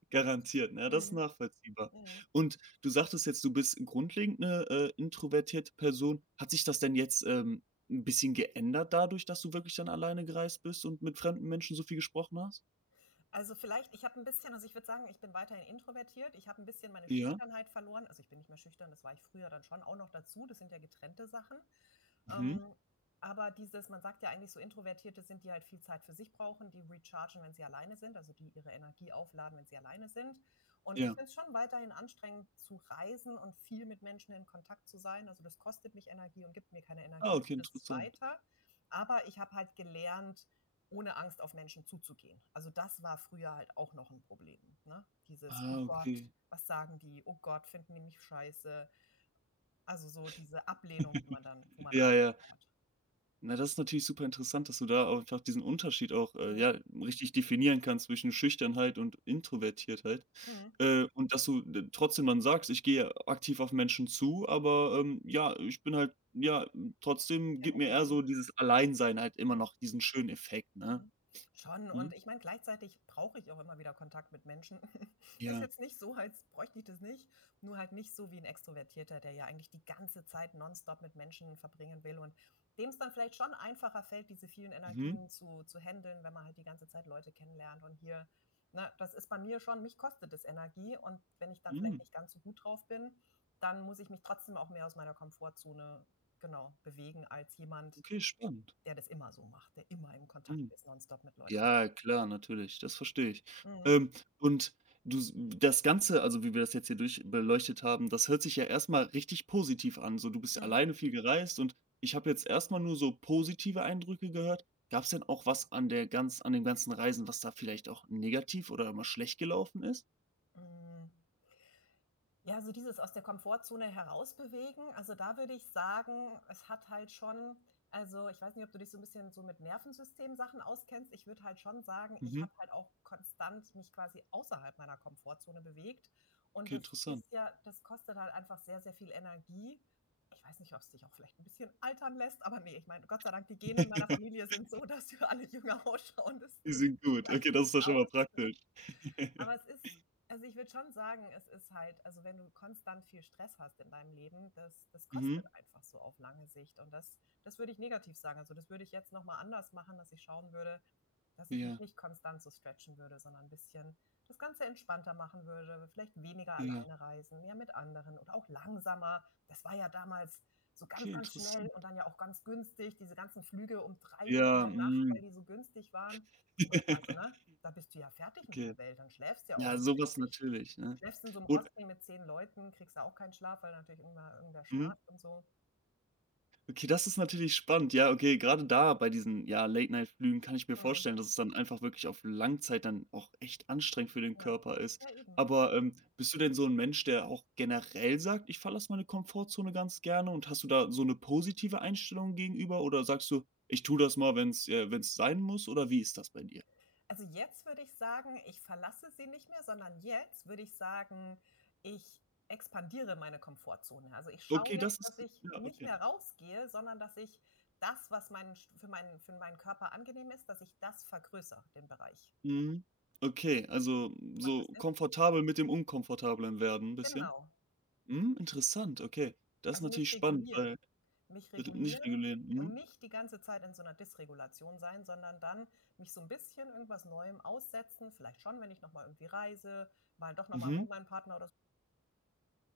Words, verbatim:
Garantiert, ne? Das ist Mhm. nachvollziehbar. Mhm. Und du sagtest jetzt, du bist grundlegend 'ne, äh, introvertierte Person. Hat sich das denn jetzt, ähm, 'n bisschen geändert dadurch, dass du wirklich dann alleine gereist bist und mit fremden Menschen so viel gesprochen hast? Also, vielleicht ich habe 'n bisschen also, ich würde sagen, ich bin weiterhin introvertiert. Ich habe 'n bisschen meine Ja. Schüchternheit verloren. Also, ich bin nicht mehr schüchtern, das war ich früher dann schon auch noch dazu. Das sind ja getrennte Sachen. Mhm. Ähm, aber dieses man sagt ja eigentlich so Introvertierte sind, die halt viel Zeit für sich brauchen, die rechargen, wenn sie alleine sind, also, die ihre Energie aufladen, wenn sie alleine sind. Und ich Ja. finde es schon weiterhin anstrengend zu reisen und viel mit Menschen in Kontakt zu sein. Also, das kostet mich Energie und gibt mir keine Ah, Energie. Ich okay, gebe es interessant. weiter. Aber ich habe halt gelernt, ohne Angst auf Menschen zuzugehen. Also, das war früher halt auch noch 'n Problem, ne? Dieses: „Oh Ah, Gott, okay. was sagen die? Oh Gott, finden die mich scheiße?“ Also, so diese Ablehnung, die man dann wo man Ja, Angst ja. vor hat. Na, das ist natürlich super interessant, dass du da auch einfach diesen Unterschied auch, äh, Mhm. ja, richtig definieren kannst zwischen Schüchternheit und Introvertiertheit. Mhm. Äh, und dass du d trotzdem dann sagst: „Ich gehe aktiv auf Menschen zu, aber, ähm, ja, ich bin halt ja, trotzdem Im gibt mir eher so Umfeld. dieses Alleinsein halt immer noch diesen schönen Effekt“, ne? Mhm. Schon und Mhm. ich meine, gleichzeitig brauche ich auch immer wieder Kontakt mit Menschen. Ist Ja. jetzt nicht so, als bräuchte ich das nicht, nur halt nicht so wie 'n Extrovertierter, der ja eigentlich die ganze Zeit nonstop mit Menschen verbringen will und dem's dann vielleicht schon einfacher fällt, diese vielen Mhm. Energien zu zu händeln, wenn man halt die ganze Zeit Leute kennenlernt und hier ne, das ist bei mir schon mich kostet das Energie und wenn ich dann vielleicht Mhm. nicht ganz so gut drauf bin, dann muss ich mich trotzdem auch mehr aus meiner Komfortzone, genau, bewegen als jemand, Okay, spannend. der das immer so macht, der immer im Kontakt Mhm. ist nonstop mit Leuten. Ja, klar, natürlich, das verstehe ich. Mhm. Ähm, und du s das Ganze, also, wie wir das jetzt hier durch beleuchtet haben, das hört sich ja erst mal richtig positiv an. So, du bist Mhm. alleine viel gereist und ich habe jetzt erst mal nur so positive Eindrücke gehört. Gab's denn auch was an der ganz an den ganzen Reisen, was da vielleicht auch negativ oder mal schlecht gelaufen ist? Hm. Ja, so dieses aus der Komfortzone herausbewegen, also, da würde ich sagen, es hat halt schon also, ich weiß nicht, ob du dich so 'n bisschen so mit Nervensystemsachen auskennst. Ich würde halt schon sagen, ich Mhm. habe halt auch konstant mich quasi außerhalb meiner Komfortzone bewegt und Okay, das interessant. ist ja das kostet halt einfach sehr, sehr viel Energie. Ich weiß nicht, ob's dich auch vielleicht 'n bisschen altern lässt, aber ne, ich meine, Gott sei Dank, die Gene in meiner Familie sind so, dass wir alle jünger ausschauen. Das Die das sind gut. gleicht Okay, das ist sich doch schon mal aus. praktisch. Aber es ist also, ich würde schon sagen, es ist halt also, wenn du konstant viel Stress hast in deinem Leben, das das kostet Mhm. einfach so auf lange Sicht und das das würde ich negativ sagen. Also, das würde ich jetzt noch mal anders machen, dass ich schauen würde, dass ich mich Ja. nicht konstant so stretchen würde, sondern 'n bisschen das Ganze entspannter machen würde, vielleicht weniger Ja. alleine reisen, mehr mit anderen oder auch langsamer. Das war ja damals so ganz, Okay, ganz schnell interessant. und dann ja auch ganz günstig, diese ganzen Flüge um drei Uhr in Ja, der Nacht, weil mhm. die so günstig waren. Und also, ne, da bist du ja fertig mit Okay. der Welt. Dann schläfst du ja auch Ja, nicht so was richtig. natürlich, ne? Schläfst in so 'nem Und Hostel mit zehn Leuten, kriegst da auch keinen Schlaf, weil natürlich immer irgendwer Mhm. schnarcht und so. Okay, das ist natürlich spannend. Ja, okay, grade da bei diesen, ja, Late-Night-Flügen kann ich mir Mhm. vorstellen, dass es dann einfach wirklich auf Langzeit dann auch echt anstrengend für den Ja. Körper ist. Ja, eben. Aber, ähm, bist du denn so 'n Mensch, der auch generell sagt: „Ich verlasse meine Komfortzone ganz gerne“, und hast du da so 'ne positive Einstellung gegenüber oder sagst du: „Ich tue das mal, wenn's äh, wenn's sein muss“, oder wie ist das bei dir? Also, jetzt würde ich sagen, ich verlasse sie nicht mehr, sondern jetzt würde ich sagen, ich expandiere meine Komfortzone. Also, ich schaue Okay, das jetzt, dass ist ich ja, nicht okay. mehr rausgehe, sondern dass ich das, was meinen st für meinen für meinen Körper angenehm ist, dass ich das vergrößere, den Bereich. Mhm. Okay, also, Macht so das Sinn? komfortabel mit dem Unkomfortablen werden 'n bisschen? Genau. Mhm, interessant, okay. Das ist Also, natürlich mich spannend, weil regulieren. Mich r nicht regulieren regulieren, und mhm. nicht die ganze Zeit in so 'ner Dysregulation sein, sondern dann mich so 'n bisschen irgendwas Neuem aussetzen, vielleicht schon, wenn ich noch mal irgendwie reise, mal doch noch mal ohne Mhm. meinen Partner oder s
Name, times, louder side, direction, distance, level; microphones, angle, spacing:
voice 1, 0.1-7.6 7.9-12.6 17.1-17.4 22.4-22.6 31.0-31.1 37.2-38.0 45.5-46.2 51.1-51.2 51.9-52.4 53.4-60.5 60.8-71.0 71.3-71.4 71.9-72.1 75.4-75.6 84.9-85.2 91.7-92.0 98.1-98.6 100.5-100.7 101.5-104.1 104.4-104.7 105.0-111.7 112.0-114.6 114.9-120.0 132.2-132.5 136.7-137.2 143.8-144.2 146.7-148.5 149.0-149.5 155.1-155.4 161.5-161.8 166.6-166.8 171.0-171.7 174.3-175.2 176.6-177.0 178.6-178.7 179.6-181.0 181.5-181.6 184.7-184.9 186.7-195.0 195.4-203.4 203.7-206.6 214.5-214.9 215.4-215.6 222.4-222.8 223.2-227.3 228.1-229.3 229.6-230.8 231.6-232.7 240.5-240.9, right 2 dB, 35° right, 2.5 m, -33 dB
voice 2, 0.9-1.2 1.9-2.2 13.0-22.0 22.3-22.8 23.2-30.5 30.8-38.4 38.9-40.4 40.9-46.1 46.5-48.9 49.9-52.1 56.4-56.7 60.5-60.8 67.6-68.2 69.5-69.7 70.8-71.1 71.5-82.5 82.8-88.3 88.7-93.2 93.6-96.0 96.4-98.0 98.8-100.6 100.8-101.5 103.6-103.9 110.5-110.8 120.5-121.8 122.4-136.0 136.5-139.9 140.3-146.8 147.2-148.5 148.9-149.8 150.3-154.7 155.1-155.3 155.9-157.1 157.4-160.8 161.4-164.0 164.3-170.4 170.8-176.3 176.6-177.3 177.6-179.8 180.2-180.3 181.0-185.5 190.8-191.0 194.4-194.6 195.0-195.4 206.8-211.4 211.8-212.2 212.5-215.3 215.5-217.4 217.8-222.3 224.4-224.9 227.0-227.5 229.7-230.7 231.3-232.2 232.6-235.7 236.0-239.9 240.2-241.5, left 3 dB, 85° left, 6.7 m, -44 dB
head